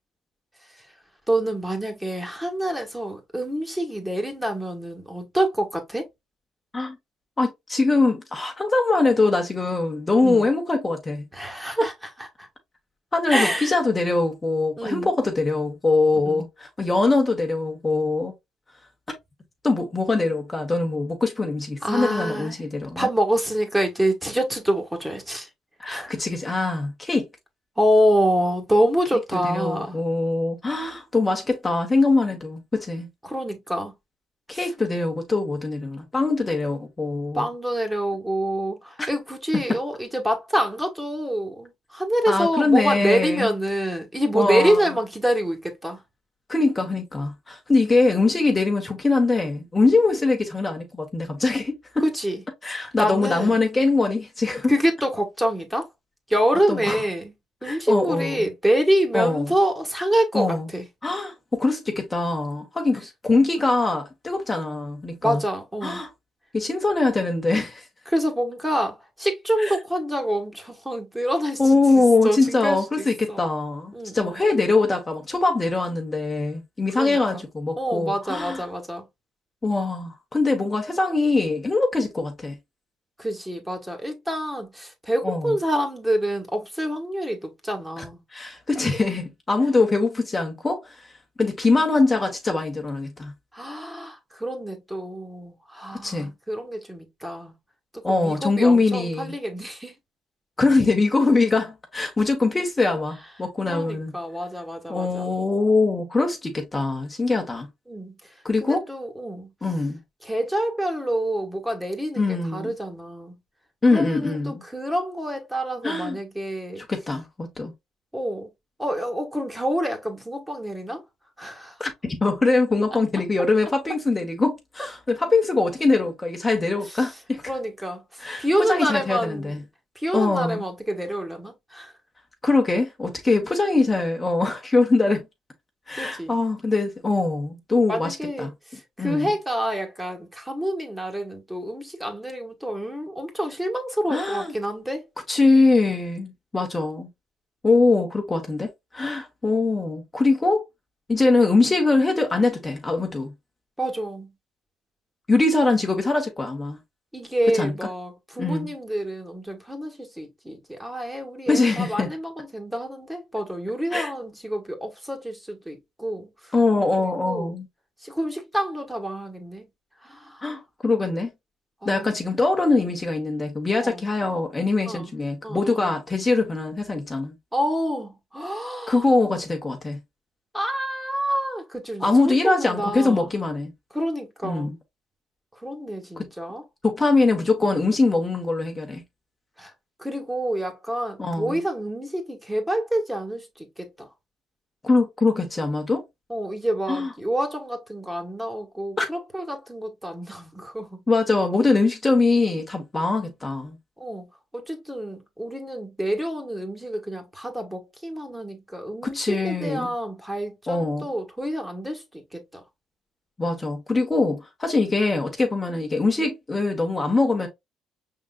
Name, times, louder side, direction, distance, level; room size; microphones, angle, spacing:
voice 1, 1.3-6.0 10.2-10.5 11.3-12.5 13.3-13.7 14.8-15.1 16.2-16.4 21.8-22.6 22.9-25.5 25.9-26.1 27.8-30.0 33.2-33.9 34.5-34.7 37.3-46.0 52.0-52.4 52.7-53.6 54.7-55.9 56.3-57.3 57.6-60.9 65.2-66.0 68.1-71.6 72.2-73.4 73.9-74.4 77.0-77.2 77.8-79.0 83.2-88.2 93.5-97.5 98.1-99.9 103.7-105.3 107.9-108.1 108.6-109.5 110.2-113.4 113.9-116.8 118.1-118.5 118.8-121.0 121.4-121.7 127.5-128.0 128.4-129.6 129.9-131.9 136.0-136.3 137.9-138.5 139.0-145.1 153.8-154.3 157.1-166.3 167.0-167.5 168.0-169.7 170.0-170.4 171.8-172.1 173.8-174.0 174.9-175.1 175.4-175.9 177.5-179.0 180.5-183.3 183.9-184.7 185.6-186.6 189.6-189.7 190.0-193.4 193.8-194.1 196.3-200.9 204.0-204.3 204.5-212.0 212.3-212.6, equal, 10° right, 1.5 m, -27 dB
voice 2, 7.4-11.2 13.1-18.3 19.6-23.1 25.8-27.2 29.3-33.1 34.5-37.5 39.0-39.1 42.3-43.5 44.3-44.9 46.5-52.1 52.6-54.7 56.7-57.0 57.6-58.5 59.1-59.5 60.3-60.7 61.0-65.4 65.8-66.1 66.5-67.8 69.6-69.8 71.6-78.6 79.6-82.6 85.2-85.6 88.0-88.1 88.3-91.0 91.4-93.3 95.9-96.3 98.0-99.3 100.6-104.1 104.9-107.7 108.4-108.8 109.6-110.0 112.2-112.7 113.8-114.6 115.8-116.2 116.8-117.7 121.8-127.4 128.2-129.6 130.1-130.6 132.4-135.2 135.9-138.5 139.0-139.3 144.1-144.5 145.3-147.1 147.6-150.6 151.1-153.3 155.3-156.8 157.6-157.7 158.4-158.7 161.5-162.1 163.9-164.1 166.5-167.7 170.4-171.3 171.8-177.3 178.9-180.0 182.0-183.7 184.4-184.8 186.2-186.3 186.8-189.0 191.2-191.6 194.8-196.0 196.9-197.1 199.0-199.1 201.1-203.8 209.0-209.9 210.7-211.1 213.4-217.5, left 3 dB, 25° left, 1.1 m, -22 dB
5.2 x 3.8 x 2.3 m
supercardioid pair, 65°, 0 cm